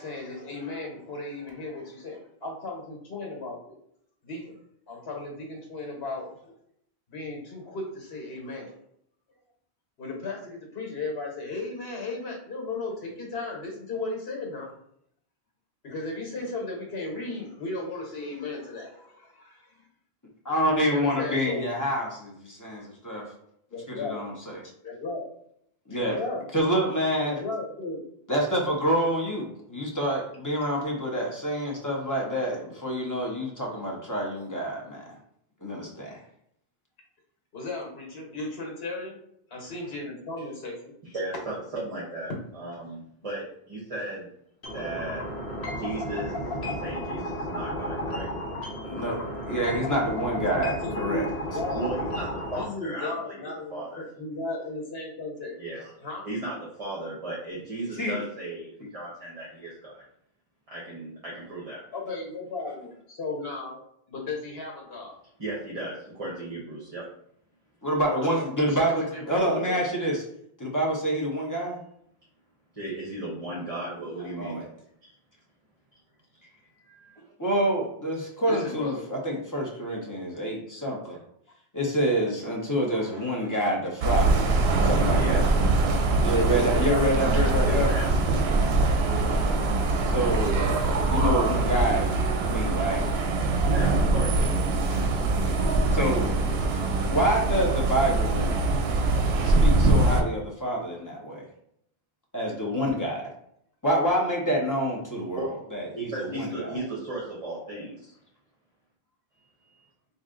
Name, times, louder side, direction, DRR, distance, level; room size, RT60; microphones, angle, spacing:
voice 1, 0.0-3.8 4.2-4.6 4.9-6.5 7.1-8.8 10.0-14.7 15.8-19.7 20.8-21.7 23.7-24.2 24.8-25.3 26.0-26.4 27.3-28.0 37.5-39.2 39.5-40.9 50.4-51.9 52.5-55.5 56.0-56.3 61.9-65.2 68.7-69.8 78.4-79.0 82.4-82.6 83.0-83.5 86.2-87.1 93.9-94.1 94.8-95.1 95.3-97.1, left 3 dB, 80° left, 0 dB, 1.3 m, -36 dB
voice 2, 20.4-23.3 23.9-24.6 25.9-26.2 26.5-27.4 28.3-35.0 35.6-36.2 48.8-51.3 58.0-58.2 67.8-70.2 70.6-71.8 74.3-74.7 77.4-81.2 81.7-85.4 86.2-87.9 90.1-90.6 91.1-92.1 92.5-93.0 95.9-96.3 97.1-98.5 99.4-101.4 102.3-103.3 103.8-106.8, equal, 20° left, -2 dB, 0.8 m, -27 dB
voice 3, 41.0-44.3 44.7-45.2 45.8-48.3 51.7-53.4 53.7-54.0 55.6-55.9 56.2-60.0 60.7-62.0 65.4-67.0 72.7-74.6 75.0-75.1 76.8-77.3 84.8-85.4 87.6-88.1 93.6-94.4 105.3-105.5 106.1-108.1 109.7-109.8, right 2 dB, 35° right, -6 dB, 1.2 m, -36 dB
sound 1, 44.6-52.6, equal, 65° left, 1.1 m, -33 dB
sound 2, 84.0-100.2, right 2 dB, 80° right, 0.8 m, -23 dB
3.1 x 2.6 x 3.7 m, 0.70 s
omnidirectional pair, 1.0 m